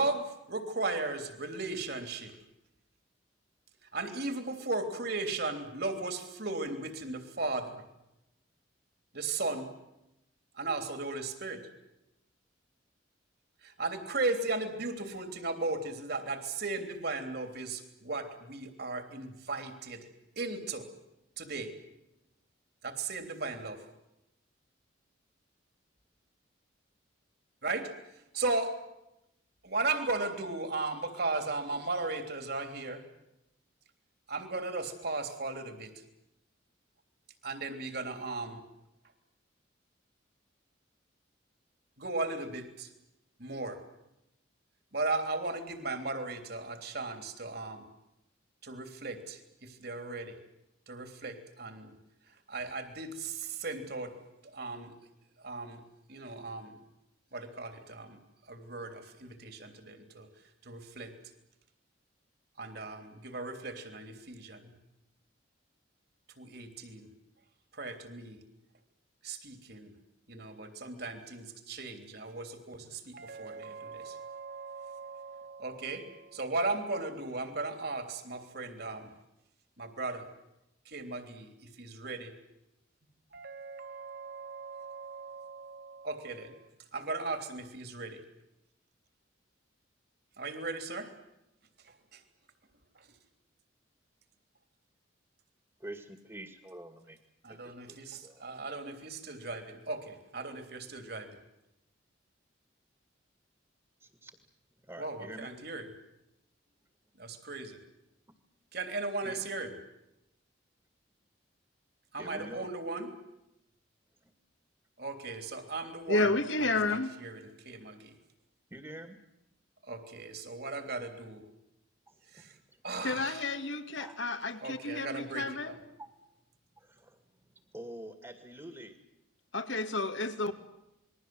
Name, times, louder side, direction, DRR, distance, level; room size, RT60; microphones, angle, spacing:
voice 1, 0.0-2.4 3.8-7.8 9.1-9.7 10.5-11.7 13.6-20.1 20.3-20.9 21.4-21.8 22.8-23.8 27.6-27.9 28.3-28.8 29.6-33.0 34.3-35.9 37.4-38.6 42.0-42.9 43.4-43.8 44.9-47.9 48.6-50.3 50.9-51.9 52.3-54.9 55.4-55.8 56.1-56.8 57.3-60.3 60.6-61.1 62.6-64.7 66.4-67.1 67.7-68.4 69.2-69.9 70.3-79.1 79.8-80.3 80.8-82.3 83.3-88.2 90.4-91.1 91.8-92.2 92.9-93.1 97.4-101.4 105.0-105.9 107.2-107.8 108.7-109.7 112.1-113.1 115.0-118.1 119.8-121.4 122.3-122.5 122.8-123.5 124.6-125.8, right 3 dB, 55° right, 7 dB, 3.3 m, -37 dB
voice 2, 95.8-97.2 97.5-98.4 104.0-104.4 104.8-105.5 109.2-109.4 112.2-112.7 114.2-114.3 118.7-119.2 122.1-122.8 123.1-123.3 124.0-124.2 126.0-126.1 126.8-127.2 127.7-129.0, right 1 dB, 15° right, 7 dB, 2.1 m, -47 dB
voice 3, 116.1-117.2 123.0-125.8 129.5-130.5, left 2 dB, 70° left, 9 dB, 2.1 m, -31 dB
28.0 x 21.5 x 7.8 m, 0.86 s
head